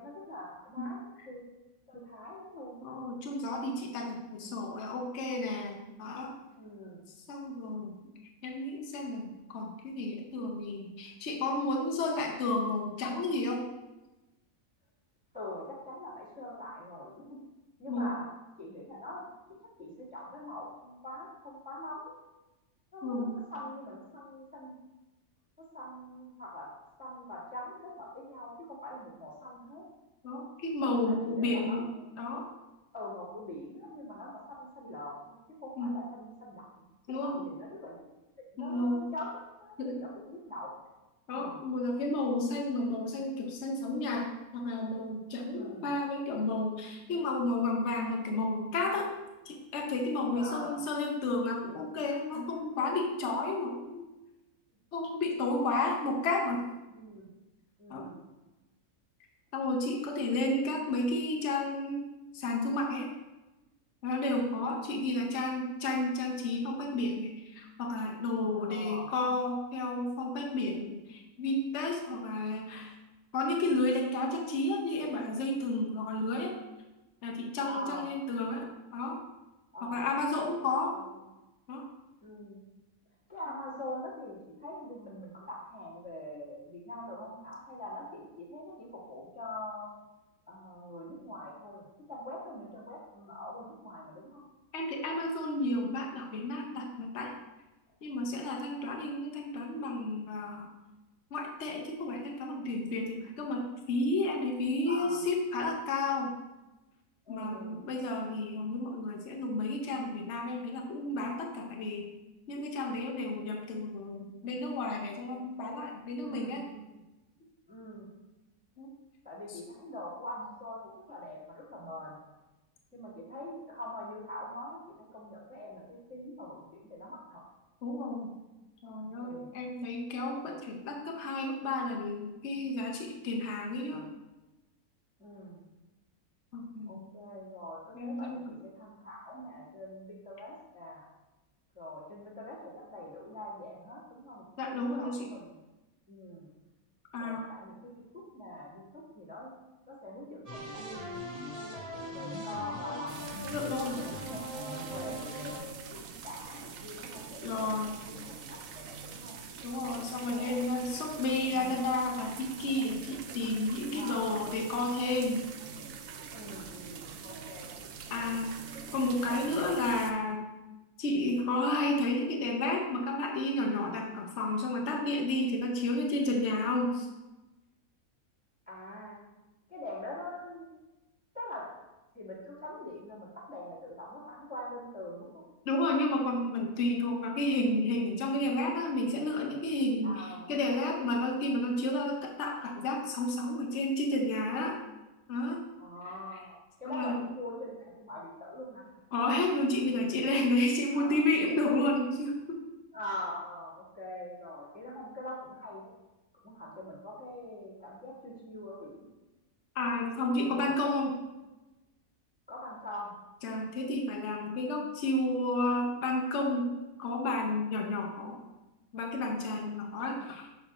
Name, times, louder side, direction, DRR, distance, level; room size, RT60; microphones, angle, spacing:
voice 1, 0.0-1.4 1.9-2.8 4.3-4.5 6.5-7.1 15.3-17.2 17.8-18.3 18.6-19.3 19.8-22.2 22.9-24.7 25.7-26.7 27.0-29.8 31.0-32.0 32.9-38.0 38.5-40.7 41.3-41.6 45.5-45.9 50.3-50.8 56.9-57.3 57.8-58.2 68.5-69.1 70.6-70.9 77.6-78.1 79.7-80.1 80.6-81.0 82.2-82.6 83.3-90.0 90.5-94.5 104.8-105.3 107.3-107.9 116.2-117.0 117.7-118.1 119.2-122.2 122.9-127.4 129.1-129.5 135.2-135.7 136.9-141.0 141.7-145.5 146.1-146.5 147.2-149.5 149.9-150.8 152.0-159.4 160.3-160.7 161.5-161.8 163.9-164.4 166.3-167.8 168.1-168.5 169.2-169.5 171.4-171.5 178.7-179.2 179.7-180.7 181.3-181.7 182.1-185.4 190.0-190.5 195.8-199.0 200.9-201.2 202.9-205.9 206.4-209.1 210.4-210.6 212.5-213.1, left 1 dB, 5° right, -8 dB, 1.5 m, -44 dB
voice 2, 2.8-6.3 7.3-7.9 8.4-13.7 17.9-18.1 23.0-23.4 30.2-31.8 32.2-32.5 35.8-36.0 37.1-37.4 38.6-39.1 39.8-40.0 41.3-49.1 49.5-54.0 54.9-56.6 57.9-58.1 59.5-62.1 62.3-63.1 64.0-72.9 73.3-76.6 77.2-79.2 79.8-80.9 81.7-81.8 94.7-97.3 98.0-100.7 101.3-106.3 107.3-112.1 112.5-116.6 118.8-118.9 127.8-128.3 128.8-134.0 136.5-137.1 137.9-138.6 144.6-145.3 147.1-147.4 153.5-154.0 157.4-157.9 159.6-165.5 168.1-168.6 168.9-170.4 171.0-177.1 185.7-194.8 195.3-195.6 196.8-197.2 199.1-202.6 209.7-211.2 213.4-216.7 217.0-218.4 218.9-220.5, left 2 dB, 60° left, 0 dB, 1.0 m, -32 dB
sound 1, 150.5-155.6, equal, 25° right, 1.4 m, -40 dB
sound 2, 153.1-170.1, right 6 dB, 75° right, 0.9 m, -45 dB
6.9 x 3.2 x 4.8 m, 1.0 s
omnidirectional pair, 1.5 m